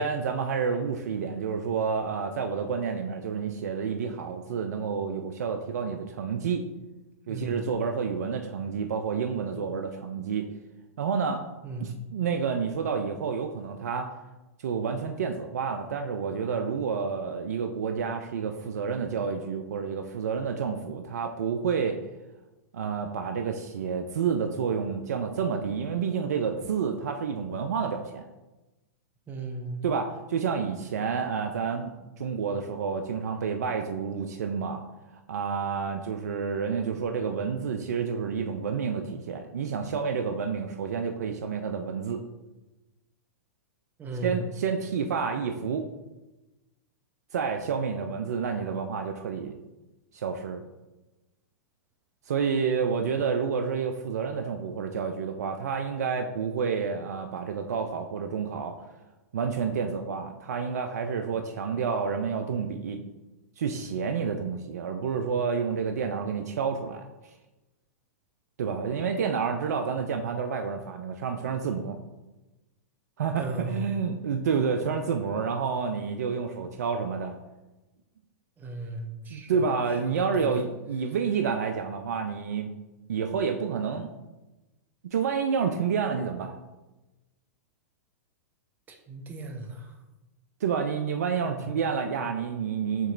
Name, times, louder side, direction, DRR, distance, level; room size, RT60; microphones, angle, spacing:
voice 1, 0.0-6.6 7.3-10.5 11.0-11.4 11.8-14.1 14.6-22.0 22.7-28.3 29.8-34.8 35.1-42.2 44.2-45.9 47.3-49.6 50.1-50.6 52.3-58.7 59.3-63.0 63.6-67.1 68.6-72.0 73.2-77.3 79.3-82.7 83.1-84.1 85.1-86.6 90.6-93.1, right 6 dB, 80° right, 5 dB, 0.4 m, -29 dB
voice 2, 7.3-7.7 11.6-11.9 29.3-29.8 44.0-44.4 52.8-53.0 73.4-73.9 78.6-80.6 88.9-90.0 91.5-91.7, right 2 dB, 20° right, 4 dB, 0.7 m, -37 dB
7.1 x 3.0 x 2.5 m, 1.1 s
hypercardioid pair, 115°, 9 cm